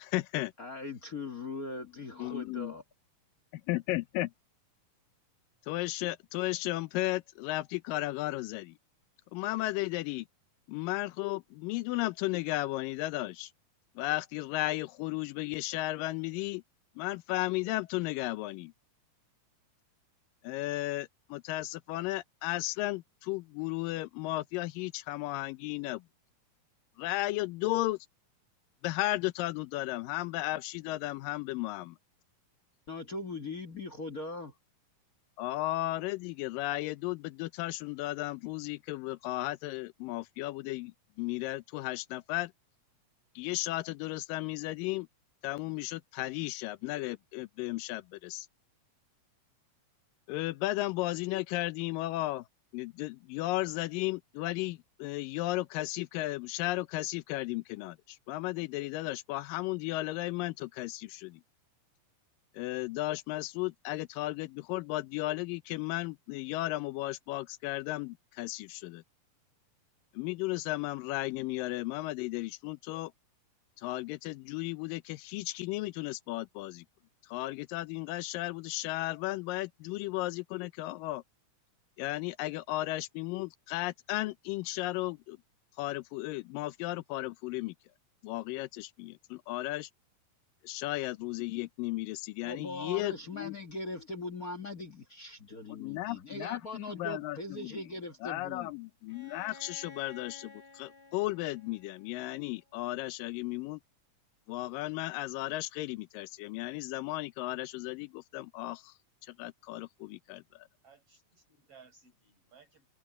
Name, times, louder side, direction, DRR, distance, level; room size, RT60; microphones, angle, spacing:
voice 1, 0.0-0.5 2.2-2.7 3.5-4.3 5.7-8.8 9.3-10.3 10.7-13.5 14.0-16.6 17.0-18.7 20.4-26.0 27.0-28.0 28.8-32.0 35.4-42.5 43.4-45.1 45.4-48.5 50.3-52.5 52.7-61.4 62.5-69.0 70.1-73.1 73.8-76.9 77.3-81.2 82.0-85.4 85.8-87.7 88.2-89.9 90.6-93.5 95.7-96.6 97.0-97.8 98.2-103.8 104.5-108.9 109.3-110.7, left 18 dB, 85° left, 2.4 m, -34 dB
voice 2, 0.6-2.8 32.9-34.5 92.4-98.7, left 2 dB, 45° left, 1.2 m, -40 dB
Bowed string instrument, 99.1-102.9, left 3 dB, 20° left, 1.7 m, -53 dB
voice 3, 110.8-112.9, right 5 dB, 40° right, 7.0 m, -59 dB
open air
omnidirectional pair, 3.9 m